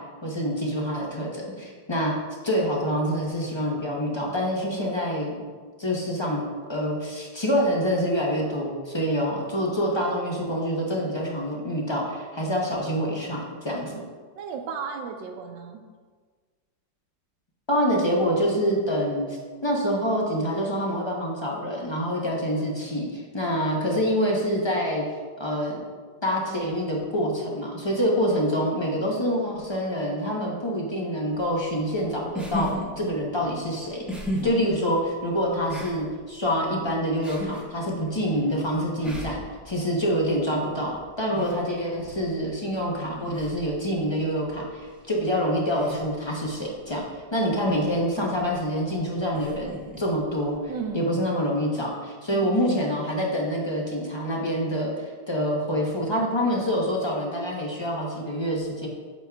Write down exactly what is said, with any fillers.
或是你记住它的特征。那最好的方式是希望你不要遇到，但是现在这个世上，呃，奇怪的人真的是越来越多，所以哦，做做大众运输工具的时候，真的比较常遇到，还是要小心为上这样子。那你报案的结果呢？报案的结果就是等那时候警察就说他们会帮忙找人，然后会调监视器。那可是因为是在呃。搭捷运的过程嘛，所以这个过程中每个都是陌生人，他们不一定能够循线找到这个人到底是谁。就例如说，如果他是刷一般的悠游卡，他是不记名的方式进站，其实就有点抓不到。但如果他今天是信用卡或者是有记名的悠游卡，就比较容易调得出他是谁。这样，那你看每天上下班时间进出站的人这么多，也不是那么容易找。所以我目前呢、喔、还在等那个警察那边的。的回复，他他们是有说找人大概也需要好几个月的时间，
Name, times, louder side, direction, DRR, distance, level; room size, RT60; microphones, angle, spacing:
voice 1, 0.2-2.1 2.4-5.3 5.8-6.4 6.7-13.9 17.7-25.0 25.4-25.8 26.2-47.0 47.3-58.9, equal, 40° left, -2 dB, 0.3 m, -26 dB
voice 2, 14.3-15.8 34.4-34.6 41.4-41.6 50.7-51.0 52.3-52.5, right 5 dB, 80° right, 4 dB, 1.3 m, -34 dB
sound 1, 31.3-51.0, equal, ahead, 0.6 m, -39 dB
8.1 x 7.3 x 2.3 m, 1.5 s
omnidirectional pair, 2.0 m